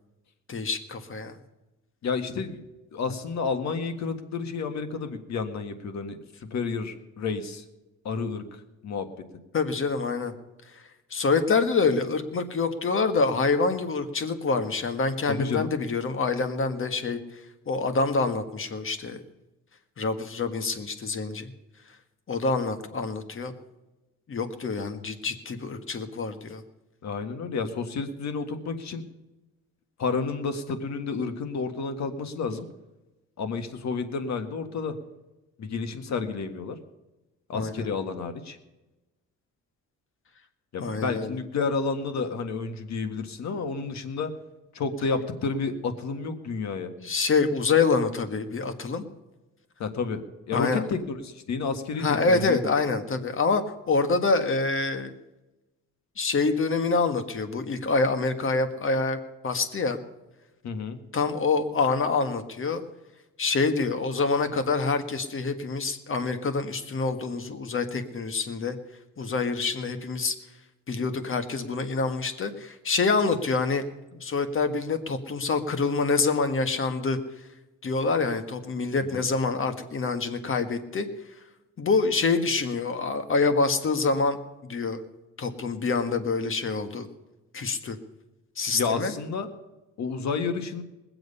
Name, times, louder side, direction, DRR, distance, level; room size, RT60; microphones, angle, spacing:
voice 1, 0.5-1.3 9.5-10.3 11.1-17.2 17.7-19.2 20.0-21.5 22.3-23.5 24.3-26.6 37.5-37.9 40.8-41.4 47.0-49.0 50.5-50.8 52.0-55.1 56.2-59.2 59.4-60.0 61.1-62.8 63.4-68.8 69.2-70.4 70.9-73.8 74.1-77.2 77.8-81.1 81.8-84.4 84.6-85.0 85.4-87.1 87.5-88.0 88.6-89.1, left 4 dB, 45° left, 9 dB, 1.7 m, -26 dB
voice 2, 2.0-2.6 2.9-6.2 6.5-7.6 8.0-9.1 15.3-15.7 27.0-29.0 30.0-32.7 33.4-35.0 35.6-36.8 37.5-38.6 40.7-44.3 44.7-46.9 49.8-50.2 50.5-52.6 60.6-61.0 79.1-79.3 88.7-89.5 90.0-90.8, left 4 dB, 65° left, 8 dB, 1.7 m, -30 dB
21.0 x 7.9 x 5.5 m, 1.0 s
cardioid pair, 90°, 30 cm